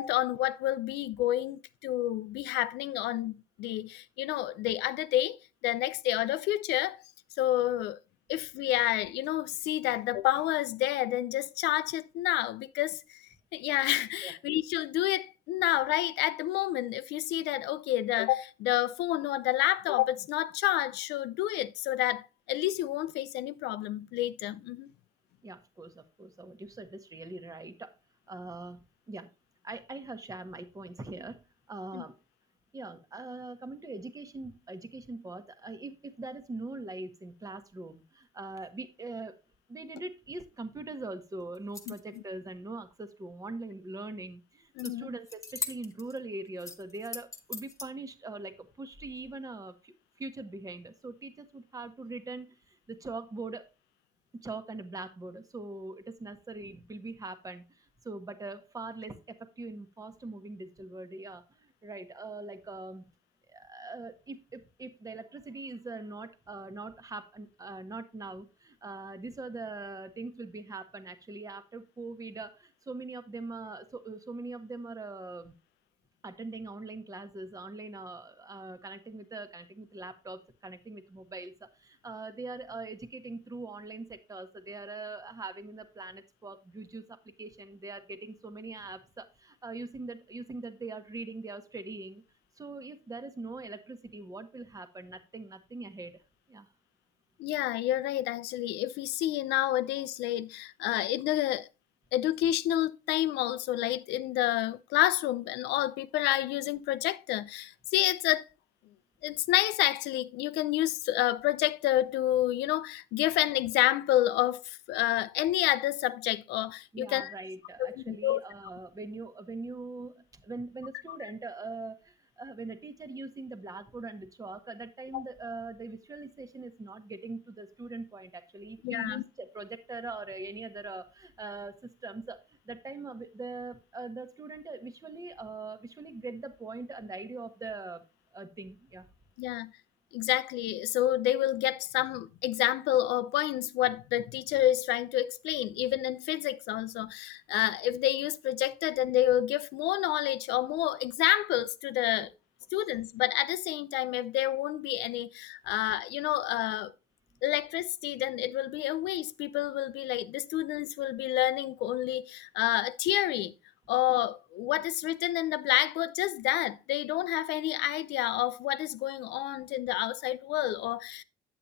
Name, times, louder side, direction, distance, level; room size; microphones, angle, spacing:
voice 1, 0.0-5.4 5.6-7.0 7.4-8.0 8.3-13.2 13.5-24.9 31.9-32.0 41.9-42.0 44.8-45.1 97.4-101.7 102.1-108.4 109.2-117.3 117.8-118.4 121.1-121.2 125.1-125.2 128.8-129.2 139.4-139.7 140.1-152.3 152.7-156.9 157.4-163.5 163.9-171.2, left 14 dB, 85° left, 0.5 m, -29 dB
voice 2, 25.4-27.9 28.3-28.8 29.1-29.3 29.6-31.4 31.7-32.2 32.7-39.4 39.7-53.7 54.4-63.1 63.5-75.5 76.2-92.2 92.6-96.2 96.5-96.7 116.9-138.0 138.3-139.1 152.2-152.3, right 3 dB, 20° right, 1.1 m, -42 dB
sound 1, 41.5-42.2 44.8-44.9 45.2-46.2 46.6-47.9, left 4 dB, 20° left, 1.0 m, -39 dB
8.7 x 7.6 x 2.7 m
cardioid pair, 110°, 17 cm